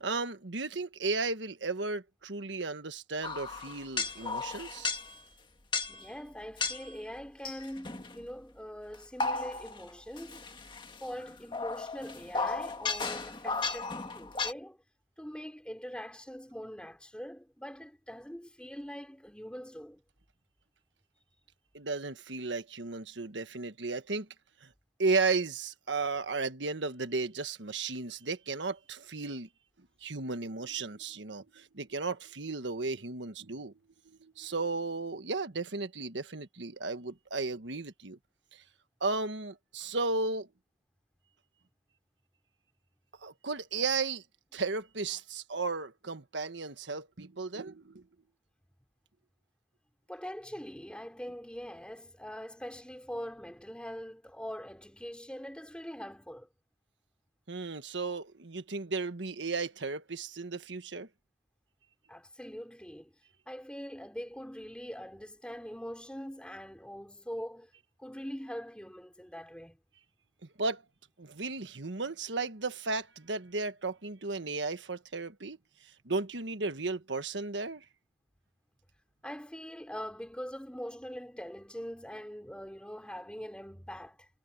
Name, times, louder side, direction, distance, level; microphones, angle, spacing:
voice 1, 0.0-5.0 21.7-24.3 25.0-29.5 30.0-33.7 34.2-38.2 39.0-40.5 43.2-44.2 44.5-48.0 57.5-61.1 70.6-70.8 71.2-75.6 76.0-77.8, right 3 dB, 90° right, 1.5 m, -34 dB
sound 1, 3.2-5.2 5.7-6.1 6.6-7.0 7.4-8.2 8.9-9.9 10.2-14.5, left 4 dB, 25° left, 1.9 m, -35 dB
voice 2, 5.9-10.4 11.0-14.8 15.2-20.0 50.1-56.5 62.1-63.1 63.5-67.7 68.0-69.8 79.2-84.3, equal, 5° left, 4.8 m, -43 dB
head